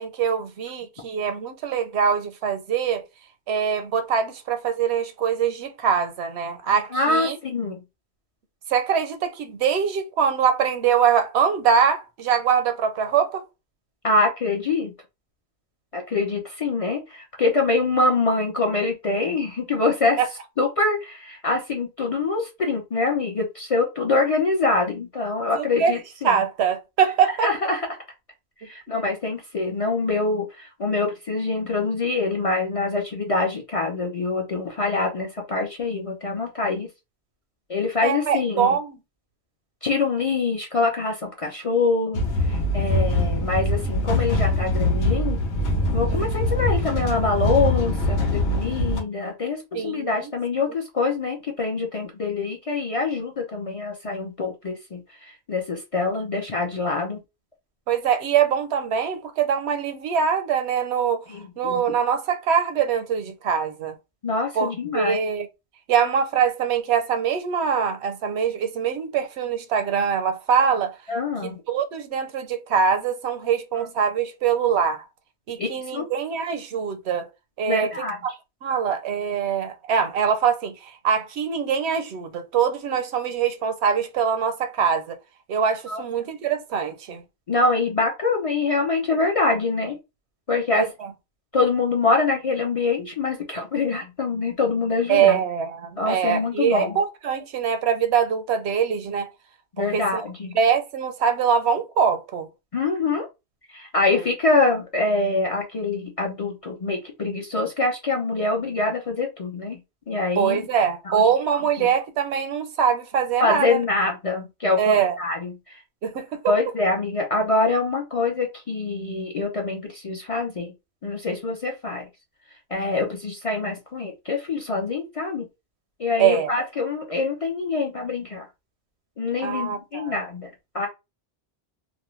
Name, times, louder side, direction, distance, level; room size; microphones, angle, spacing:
voice 1, 0.0-3.0 3.5-7.4 8.7-13.4 20.2-20.3 25.5-25.9 26.2-27.5 38.0-39.0 46.1-46.3 49.7-50.3 57.9-61.3 61.6-63.9 64.5-65.5 65.9-71.0 71.7-75.1 75.5-77.3 77.6-77.9 78.2-78.3 78.6-85.2 85.5-87.2 90.7-91.1 95.1-99.3 99.8-100.2 100.5-102.5 104.1-104.2 110.4-113.8 114.8-115.2 116.0-116.5 126.2-126.5 129.4-130.1, right 7 dB, 80° right, 0.9 m, -23 dB
voice 2, 6.9-7.8 14.0-14.9 15.9-20.2 20.6-26.4 27.4-27.8 28.6-36.9 37.7-38.7 39.8-45.4 45.9-57.2 61.3-61.8 64.2-65.2 71.1-71.6 73.8-73.9 75.6-76.1 77.7-78.2 85.9-86.0 87.5-90.0 90.5-90.9 91.5-95.4 96.0-96.9 99.8-100.6 102.7-103.3 103.7-109.8 110.1-110.7 111.1-111.2 111.8-111.9 113.4-115.8 116.5-120.7 121.0-122.1 122.7-125.5 126.0-128.5 129.2-130.9, left 3 dB, 45° left, 0.5 m, -25 dB
sound 1, 42.1-49.0, left 1 dB, 90° left, 0.9 m, -23 dB
2.4 x 2.0 x 3.0 m
omnidirectional pair, 1.1 m